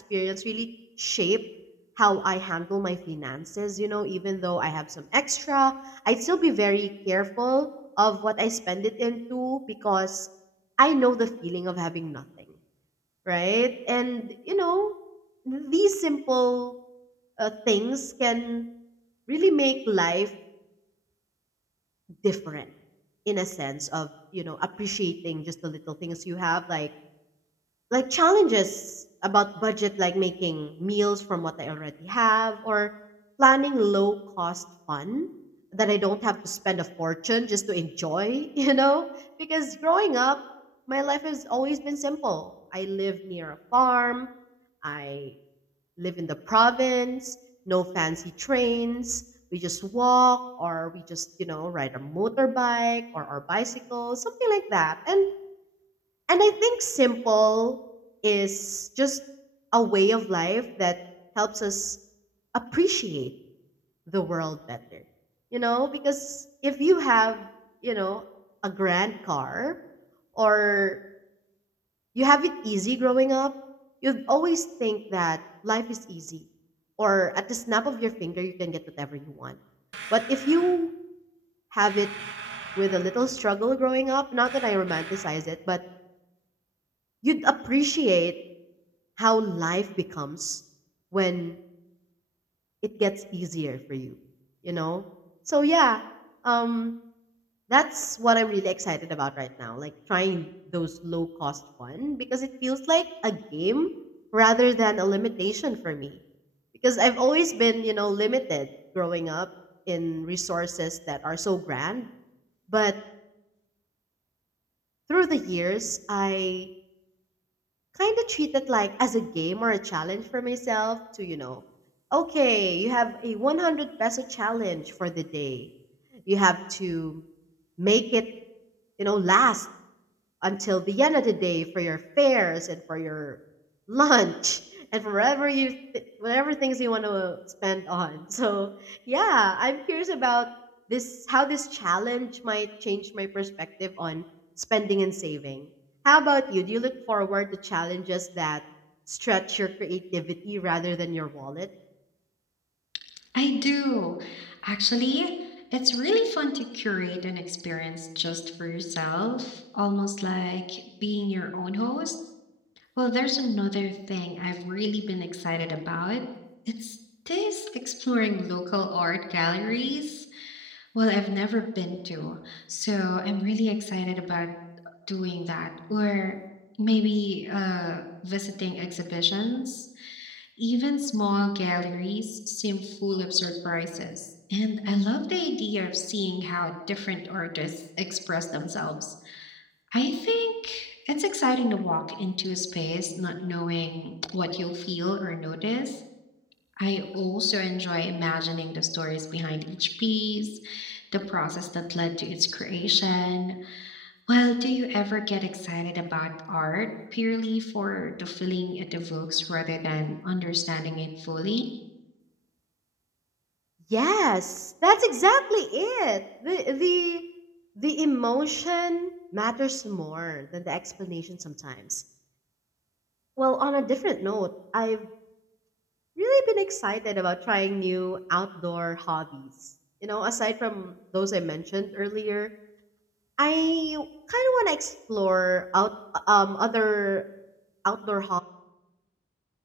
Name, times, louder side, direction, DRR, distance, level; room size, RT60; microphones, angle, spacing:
voice 1, 0.1-0.7 1.0-1.4 2.0-7.7 8.0-10.3 10.8-12.2 13.3-14.9 15.5-16.7 17.4-18.6 19.3-20.3 22.2-22.7 23.3-24.1 24.3-26.9 27.9-28.8 29.2-32.9 33.4-35.3 35.7-39.1 39.5-40.4 40.9-44.3 44.8-45.3 46.0-47.3 47.7-49.2 49.5-55.3 56.3-57.8 58.2-59.2 59.7-61.0 61.4-62.0 62.5-63.3 64.1-65.0 65.5-66.4 66.6-67.5 67.8-68.2 68.6-69.8 70.4-71.0 72.2-73.5 74.0-75.4 75.6-76.4 77.0-79.6 80.1-80.9 81.7-82.1 82.8-85.8 87.2-88.3 89.2-90.6 91.1-91.6 93.0-94.1 94.6-95.0 95.5-96.0 96.4-96.9 97.7-103.9 104.3-106.2 106.8-108.7 108.9-109.5 109.9-112.1 112.7-113.0 115.1-116.7 118.0-121.6 122.1-125.7 126.3-127.2 127.8-128.3 129.0-129.7 130.4-133.4 133.9-140.5 140.9-144.2 144.7-145.7 146.0-148.6 149.1-151.7 213.9-217.2 217.8-222.0 223.4-225.1 226.2-229.5 230.0-232.5 233.4-237.3 237.8-238.4, right 2 dB, 20° right, 14 dB, 0.8 m, -25 dB
sound 1, 79.9-80.8 81.9-83.4 84.4-85.5, right 6 dB, 90° right, 2.6 m, -39 dB
voice 2, 153.3-162.1 163.0-166.2 166.8-167.0 167.3-174.5 175.1-176.4 176.8-189.6 189.9-196.0 196.8-211.6, left 2 dB, 80° left, 5 dB, 2.3 m, -28 dB
29.5 x 16.5 x 5.6 m, 0.92 s
head